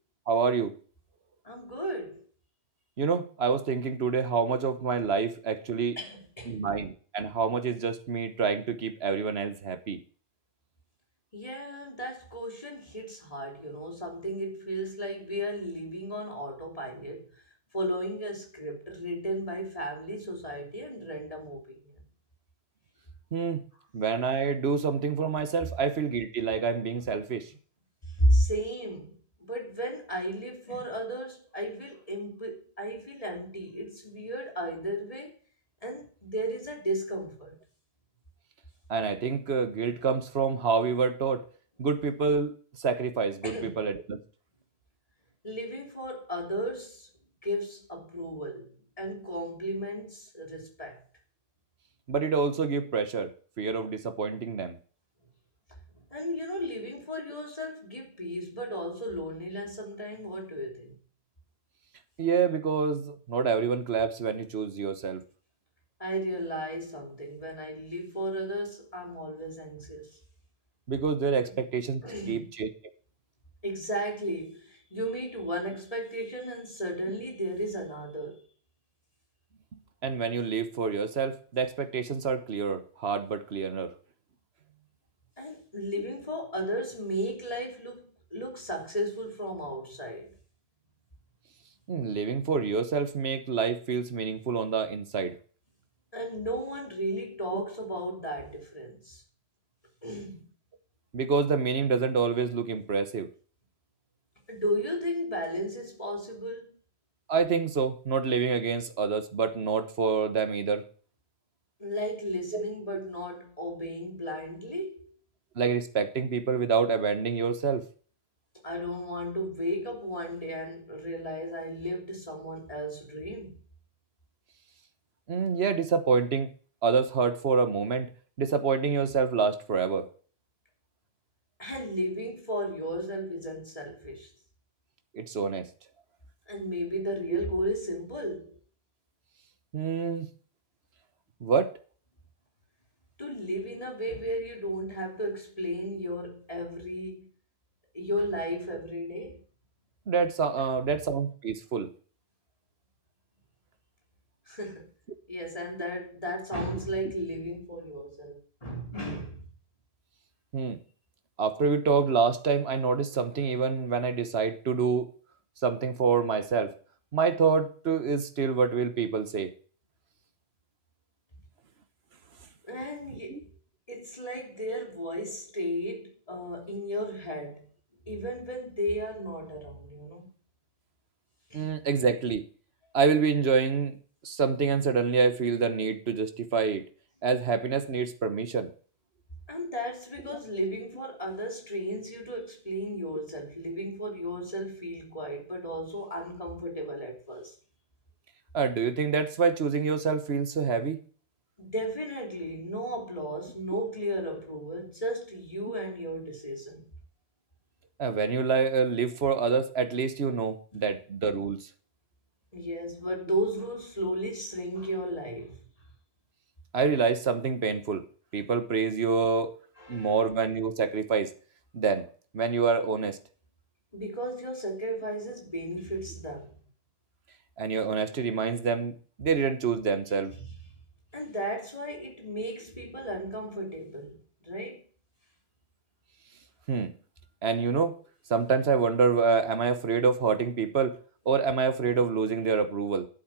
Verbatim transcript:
How are you? I'm good. You know, I was thinking today how much of my life actually mine and how much is just me trying to keep everyone else happy. Yeah, that question hits hard, you know, something it feels like we are living on autopilot, following a script written by family, society, and random opinion. Hmm. When I do something for myself, I feel guilty, like I'm being selfish. Same. But when I live for others, I feel emp- I feel empty. It's weird either way, and there is a discomfort. And I think uh, guilt comes from how we were taught. Good people sacrifice, good people adjust. Living for others gives approval and compliments respect. But it also gives pressure, fear of disappointing them. And you know, living for yourself give peace, but also loneliness sometimes. What do you think? Yeah, because not everyone claps when you choose yourself. I realize something. When I live for others, I'm always anxious. Because their expectations keep changing. Exactly. You meet one expectation and suddenly there is another. And when you live for yourself, the expectations are clearer, hard but clearer. And living for others make life look look successful from outside. Hmm, living for yourself make life feels meaningful on the inside. And no one really talks about that difference. Because the meaning doesn't always look impressive. Do you think balance is possible? I think so, not living against others, but not for them either. Like listening but not obeying blindly? Like respecting people without abandoning yourself. I don't want to wake up one day and realize I lived someone else's dream. Mm, yeah, disappointing others hurt for a moment, disappointing yourself lasts forever. And living for yourself isn't selfish. It's honest. And maybe the real goal is simple Hmm, what? to live in a way where you don't have to explain your every your life every day. That's, uh, that sounds peaceful. Yes, and that that sounds like living for yourself. Hmm. After we talked last time, I noticed something even when I decide to do something for myself. My thought is still what will people say? And y- it's like their voice stayed uh, in your head even when they are not around, you know. Mm, exactly. I will be enjoying something and suddenly I feel the need to justify it, as happiness needs permission. And that's because living for others trains you to explain yourself. Living for yourself feel quiet but also uncomfortable at first. Uh, do you think that's why choosing yourself feels so heavy? Definitely no applause, no clear approval, just you and your decision. Uh, when you li- uh, live for others, at least you know that the rules. Yes, but those rules slowly shrink your life. I realized something painful. People praise you more when you sacrifice than when you are honest. Because your sacrifices benefits them. And your honesty reminds them they didn't choose themselves. And that's why it makes people uncomfortable, right? Hmm. And you know, sometimes I wonder uh, am I afraid of hurting people or am I afraid of losing their approval?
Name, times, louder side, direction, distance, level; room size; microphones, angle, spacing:
voice 1, 0.3-0.8 3.0-6.0 6.5-10.0 23.3-23.6 23.9-27.5 38.9-41.4 41.8-44.2 52.1-54.8 62.2-65.2 70.9-72.7 80.0-83.9 91.9-95.4 97.5-97.6 101.1-103.3 107.3-110.8 112.5-112.7 115.6-117.8 125.3-126.5 126.8-128.1 128.4-130.1 135.1-135.7 137.3-137.4 139.7-140.3 141.4-141.7 150.1-151.9 160.5-160.8 161.4-165.1 165.6-166.7 167.1-169.5 173.3-173.4 181.5-182.4 182.9-184.0 184.2-186.8 187.2-188.7 190.3-190.4 198.5-201.0 208.0-211.6 216.7-218.0 218.3-219.5 219.9-221.3 221.7-222.0 222.3-223.2 227.6-230.3 236.7-236.9 237.4-238.0 238.3-240.9 241.2-243.1, right 5 dB, 70° right, 1.4 m, -27 dB
voice 2, 1.4-2.2 6.0-6.6 11.3-17.3 17.7-21.9 28.2-29.1 29.4-35.4 35.8-37.6 43.4-43.9 45.4-47.1 47.4-51.0 56.1-61.0 66.0-70.2 71.5-71.6 72.0-72.5 73.6-78.4 85.4-90.3 96.1-99.2 100.0-100.4 104.5-106.7 111.8-115.1 118.6-123.5 131.6-134.3 136.5-138.6 143.2-147.3 147.9-149.4 150.6-150.7 154.5-154.9 155.3-159.4 172.6-173.5 173.9-177.7 178.1-180.3 181.5-181.7 189.5-197.5 201.6-206.9 210.7-210.8 212.5-215.6 219.8-220.2 223.9-226.5 231.1-234.2 234.4-234.8, equal, 35° left, 3.4 m, -34 dB
10.5 x 8.2 x 6.0 m
omnidirectional pair, 1.1 m